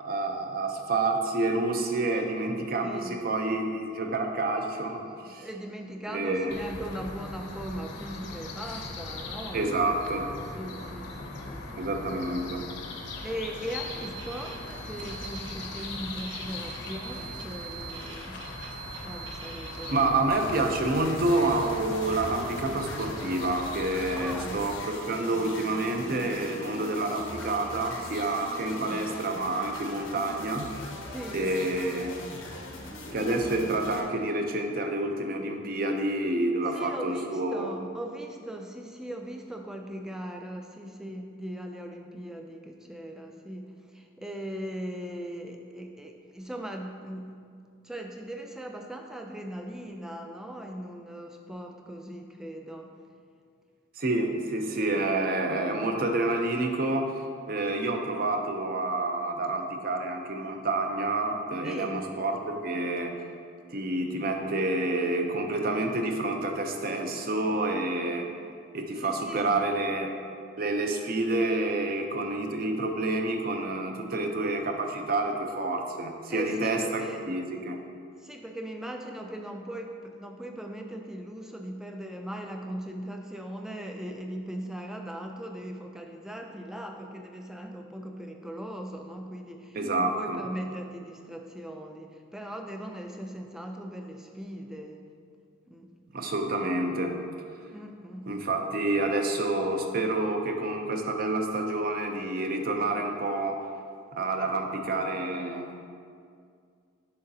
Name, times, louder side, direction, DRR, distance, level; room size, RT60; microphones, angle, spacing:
voice 1, 0.0-5.5 6.1-6.6 9.5-10.2 11.8-12.6 19.9-30.7 31.3-32.2 33.1-37.7 54.0-57.1 57.5-63.1 63.7-68.3 68.7-70.1 70.6-77.8 89.7-90.4 96.1-97.2 98.3-103.7 104.1-105.9, right 2 dB, 45° right, 4 dB, 0.6 m, -28 dB
voice 2, 2.8-3.2 5.3-12.1 13.2-18.5 19.0-20.1 24.2-24.6 28.6-29.0 31.1-31.6 36.7-47.4 47.8-53.0 61.6-62.0 68.9-69.8 71.0-71.1 76.3-77.2 78.2-95.0 95.7-96.0 97.7-98.7, right 1 dB, 5° right, 3 dB, 0.4 m, -39 dB
sound 1, 6.5-24.8, left 2 dB, 60° left, 0.7 m, -40 dB
sound 2, 13.6-20.0, right 5 dB, 70° right, 0.9 m, -43 dB
sound 3, 20.3-34.0, left 2 dB, 90° left, 0.9 m, -41 dB
8.6 x 5.6 x 2.8 m, 2.2 s
head